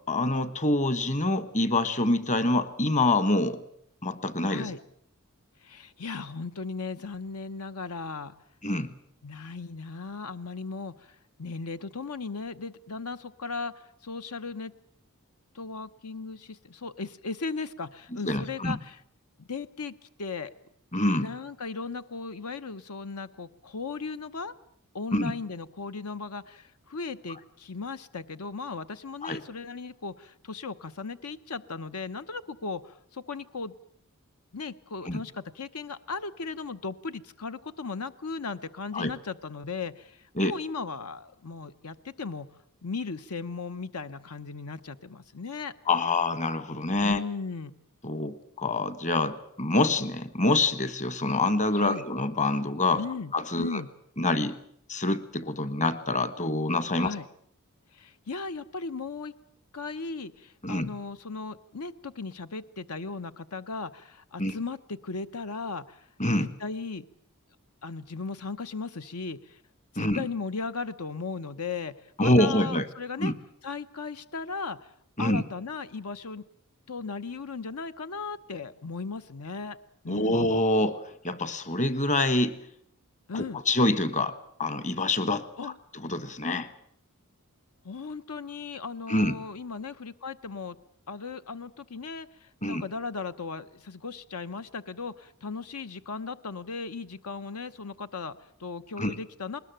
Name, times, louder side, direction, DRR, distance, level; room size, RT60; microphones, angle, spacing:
voice 1, 0.1-3.6 4.0-4.7 8.6-8.9 18.2-18.8 20.9-21.3 25.1-25.3 29.2-29.4 35.0-35.2 38.9-39.1 40.4-40.5 45.9-47.2 48.0-53.0 53.3-53.8 54.2-54.6 54.9-57.1 60.6-60.9 64.4-64.6 66.2-66.5 70.0-70.2 72.2-72.9 73.2-73.3 75.2-75.4 80.1-82.6 83.3-85.5 85.9-86.7 89.1-89.3 92.6-92.8 99.0-99.2, left 2 dB, 35° left, 14 dB, 1.4 m, -26 dB
voice 2, 4.4-4.8 5.6-8.3 9.2-14.7 15.5-19.0 19.4-20.5 21.1-24.5 24.9-33.8 34.5-42.5 42.8-45.7 47.0-47.7 51.7-52.0 53.0-53.9 56.9-57.3 57.9-59.3 59.7-66.1 66.4-67.0 67.8-69.6 69.9-73.3 73.6-74.9 75.2-76.4 76.9-79.8 80.0-80.4 83.3-83.6 85.6-85.8 87.8-90.8 91.1-99.6, left 4 dB, 85° left, 12 dB, 0.9 m, -37 dB
21.0 x 20.0 x 9.0 m, 0.68 s
head